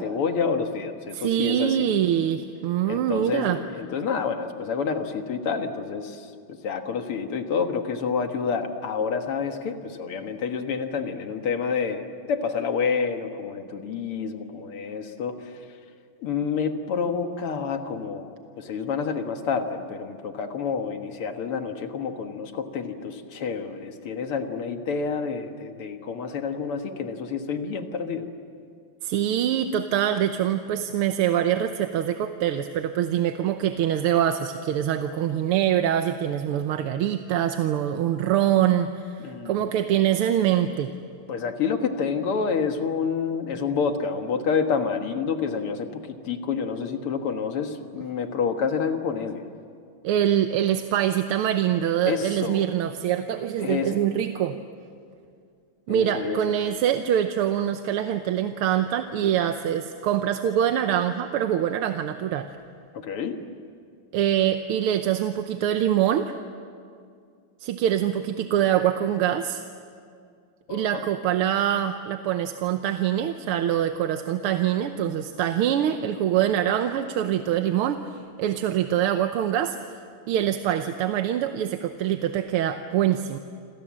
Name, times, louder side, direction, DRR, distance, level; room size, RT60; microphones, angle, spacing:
voice 1, 0.0-1.9 2.9-15.5 16.2-28.3 39.2-39.7 41.3-49.4 52.1-52.6 53.6-54.0 55.9-56.4 62.9-63.4 70.7-71.0, left 5 dB, 85° left, 6 dB, 2.5 m, -28 dB
voice 2, 1.1-3.6 29.0-40.9 50.0-54.6 55.9-62.5 64.1-66.4 67.6-69.6 70.7-79.8 80.3-83.4, right 10 dB, 90° right, 8 dB, 1.8 m, -24 dB
28.0 x 27.0 x 7.5 m, 2.3 s
omnidirectional pair, 2.4 m